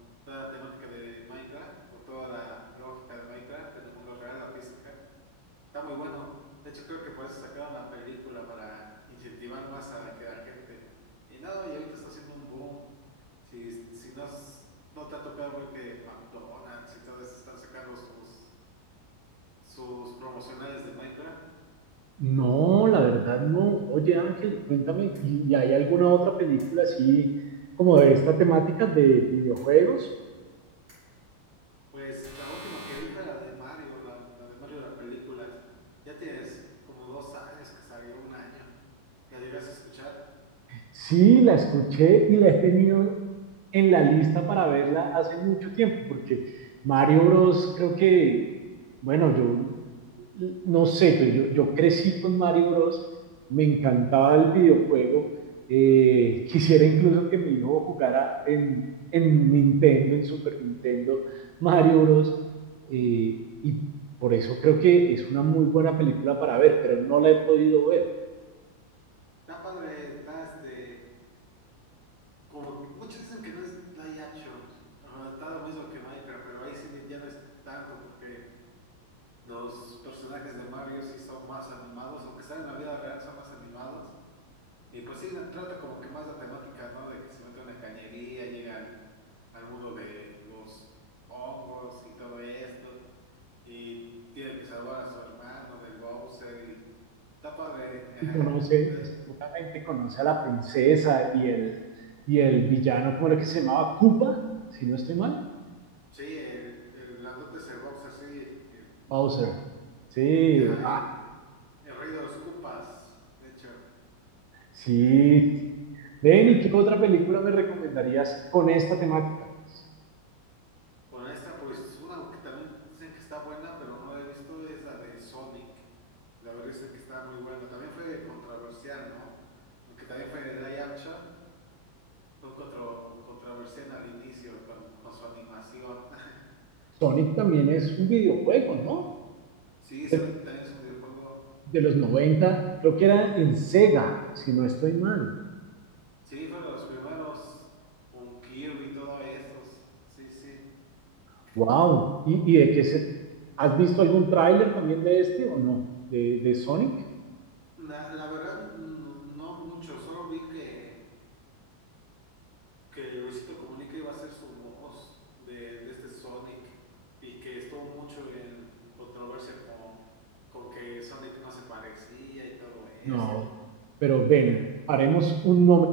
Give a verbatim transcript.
toda la temática de Minecraft, o toda la lógica de Minecraft en el mundo real, la física. Está muy bueno. De hecho, creo que por eso sacaron la película, para incentivar más a que la gente. Y no, y ahorita está haciendo un boom. Si, si no, no te ha tocado ver que McDonald's y todo eso están sacando sus, sus promocionales de Minecraft. No, la verdad no. Oye, Ángel, cuéntame, ¿y hay alguna otra película así como de esta temática de videojuegos? Pues la última que vi fue la de Mario, la, la de Mario la película. Ya tienes como dos años que salió, un año. ¿La llegas a escuchar? Sí, la escuché y la he tenido en la lista para verla hace mucho tiempo, porque Mario Bros. Creo que, bueno, yo no sé, pero yo, yo crecí con Mario Bros, me encantaba el videojuego, eh, quisiera incluso que mi hijo jugara en, en Nintendo, en Super Nintendo, Mario Bros, eh, y por eso creo que es una muy buena película para ver, pero no la he podido ver. Está padre, está este, como muchos dicen que no es live action, está lo mismo que Minecraft, pero ahí sí ya no es tanto, porque los personajes de Mario sí son más animados, aunque están en la vida real son más animados. Y pues sí, trata como que más la temática, ¿no? De que se mete a una cañería, llega al, al mundo de los hongos y todo esto. Y tiene que salvar a su hermano del Bowser. Y está padre. Y conoce, seguramente conoce a la princesa y el, y el villano, ¿cómo era que se llamaba? Koopa, si no estoy mal. Sí, el, el grandote es el Bowser, sí. Bowser, sí. Ah. El rey de los Koopas, de hecho. Sí. Ven, ¿y qué otra película me recomendarías con esta temática? Con esta, pues una que también dicen que está buena, pero no la he visto, es la de Sonic. La verdad es que está muy buena. También fue controversial, ¿no? Aunque también fue de live action, fue contro controversial al inicio con, con su animación. Sonic también es un videojuego, ¿no? Sí, Sonic también es un videojuego. De los noventa, creo que era en Sega, si no estoy mal. Sí, fueron los primeros con Kirby y todo eso. Sí, sí. Wow. ¿Y, y de qué se... ¿Has visto algún tráiler también de este o no? ¿De, de Sonic? La, la verdad, no mucho. Solo vi que que Luisito Comunica iba a ser su voz de, de este Sonic. Y que estuvo mucho en controversia con, con que Sonic no se parecía y todo eso. No, pero ven, haremos un momento.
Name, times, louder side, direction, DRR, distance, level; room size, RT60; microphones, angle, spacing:
voice 1, 0.3-5.0 5.7-6.3 6.6-10.8 11.3-12.9 13.5-14.6 14.9-18.5 19.6-21.4 31.9-35.6 36.0-36.6 36.9-38.7 39.3-40.1 69.5-71.0 72.5-77.3 77.6-78.4 79.4-84.1 84.9-88.9 89.5-90.9 91.3-93.0 93.6-94.0 94.3-96.8 97.4-98.5 98.9-99.1 106.1-108.9 110.5-111.0 111.8-113.8 115.0-115.5 116.4-116.6 121.1-125.6 126.4-129.3 129.9-131.2 132.4-136.4 139.8-141.4 146.2-147.7 148.1-149.8 150.1-150.6 157.8-161.0 162.9-165.1 165.4-166.6 167.2-168.7 169.0-170.0 170.5-173.5 174.4-174.6, right 1 dB, 45° right, -6 dB, 3.4 m, -41 dB
voice 2, 22.2-27.3 27.8-30.1 40.7-43.1 43.7-48.5 49.0-49.7 50.3-53.0 53.5-55.3 55.7-58.8 59.1-62.4 62.9-63.4 63.6-63.8 64.2-68.0 98.3-99.1 99.4-101.8 102.3-104.4 104.8-105.4 109.1-109.6 110.1-111.0 114.7-115.4 116.0-119.3 119.7-119.8 137.0-139.0 141.7-145.3 151.6-153.0 153.6-155.8 156.1-156.9 173.0-173.4 174.0-175.9, right 7 dB, 85° right, 6 dB, 1.4 m, -21 dB
sound 1, 25.1-25.2 26.6-26.7 28.0-28.1 29.6-29.7 30.9-31.0 32.2-33.0, equal, 60° right, 4.1 m, -44 dB
15.5 x 5.8 x 3.6 m, 1.4 s
omnidirectional pair, 2.1 m